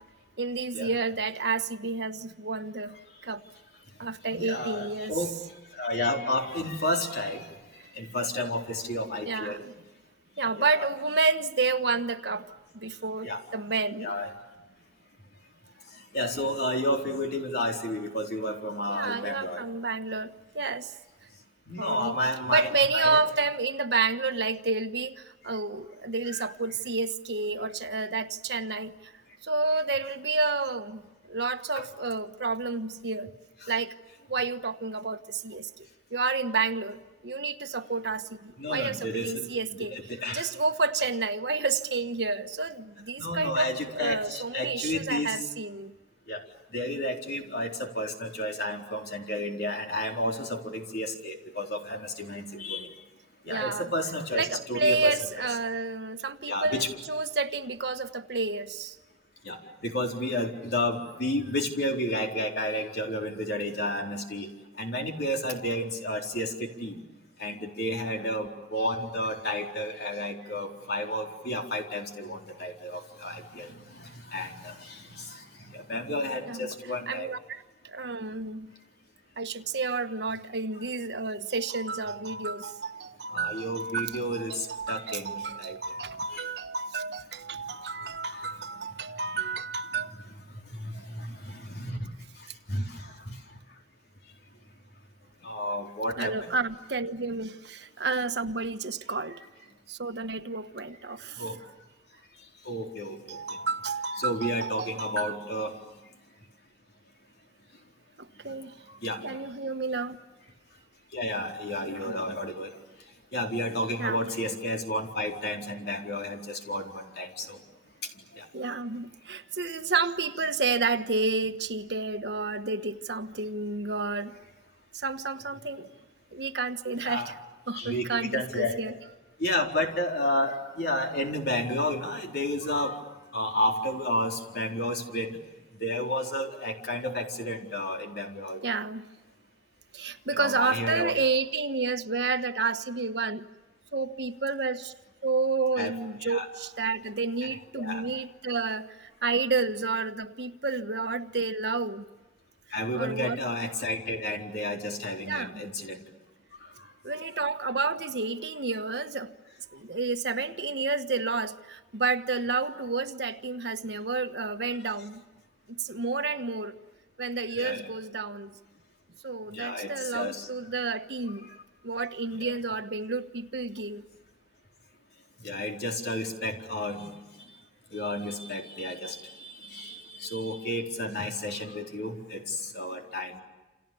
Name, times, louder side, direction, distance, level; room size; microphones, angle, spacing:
voice 1, 0.4-2.9 3.2-3.4 4.0-5.1 9.2-9.7 10.4-12.5 12.7-14.1 18.9-20.9 21.8-22.2 22.5-29.1 29.4-33.3 33.7-33.9 34.3-39.9 40.3-45.9 53.5-53.9 54.3-59.0 76.5-76.7 77.1-78.7 79.4-90.1 96.2-99.4 99.9-101.4 103.3-105.3 108.2-108.7 109.2-110.2 111.8-112.1 114.0-114.2 118.5-124.3 124.9-125.9 126.3-127.3 127.7-128.9 138.6-139.1 139.9-143.5 143.9-144.9 145.2-152.0 152.9-153.4 155.3-155.6 157.0-159.3 159.7-165.2 165.8-166.8 167.2-168.5 169.2-171.5 171.8-174.0, right 4 dB, 70° right, 1.4 m, -30 dB
voice 2, 4.3-5.3 5.7-7.5 7.9-9.6 10.6-10.9 13.2-13.4 14.0-14.3 16.1-19.6 21.7-23.2 26.3-26.5 31.7-31.9 33.6-33.7 38.6-40.5 43.2-45.5 46.3-46.4 46.7-52.9 53.4-55.1 56.5-56.9 59.4-64.5 64.8-67.0 67.4-77.3 83.3-85.8 86.3-86.5 88.3-88.5 90.5-92.1 92.7-93.2 95.4-96.5 101.4-101.6 102.6-103.4 104.2-105.8 108.9-109.4 111.1-112.7 113.3-117.6 118.3-118.5 126.9-127.3 127.7-128.8 129.4-133.0 133.3-135.4 135.7-138.6 140.3-141.1 145.8-145.9 146.2-146.5 147.4-148.0 152.7-156.0 156.6-156.9 167.5-167.9 169.5-170.5 171.3-171.6 172.4-172.5 175.4-177.1 177.4-177.5 177.9-183.4, left 1 dB, 60° left, 4.3 m, -31 dB
29.5 x 28.0 x 7.0 m
head